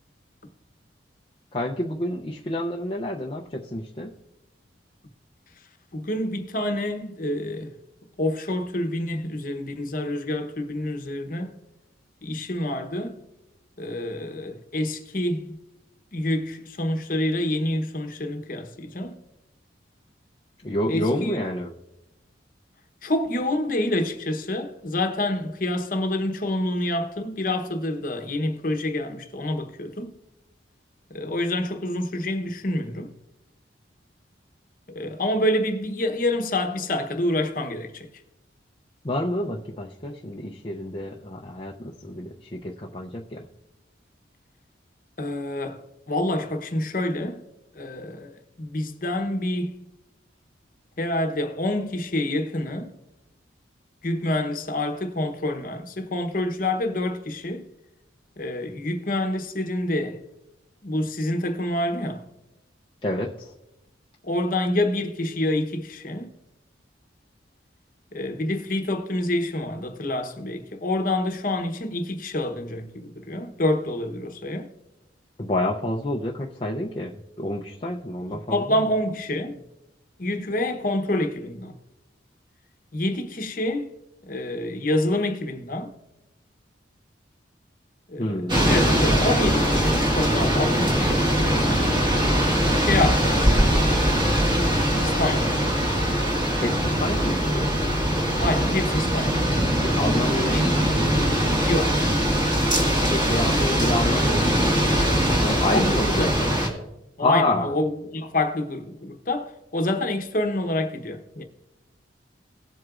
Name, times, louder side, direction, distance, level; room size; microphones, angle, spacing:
voice 1, 1.5-4.1 20.6-21.7 39.0-43.5 63.0-63.5 75.4-78.8 88.2-88.7 96.6-97.7 99.8-100.7 103.1-105.0 105.4-106.5 107.2-107.8, left 1 dB, 25° left, 0.5 m, -28 dB
voice 2, 5.9-7.7 8.2-11.6 12.2-13.2 13.8-15.5 16.1-19.2 20.9-21.4 23.0-30.1 31.1-33.1 34.9-38.1 45.2-45.8 46.1-47.4 47.8-49.8 51.0-53.0 54.0-57.6 58.4-60.2 60.8-62.2 64.2-66.3 68.1-74.7 78.5-79.6 80.2-81.7 82.9-83.9 84.3-85.9 88.1-92.0 92.8-93.6 95.0-95.6 98.4-99.7 100.5-100.7 101.6-102.0 105.7-106.3 107.2-111.4, left 1 dB, 45° left, 0.9 m, -27 dB
sound 1, 88.5-106.7, equal, 20° right, 1.8 m, -21 dB
18.0 x 7.8 x 2.5 m
head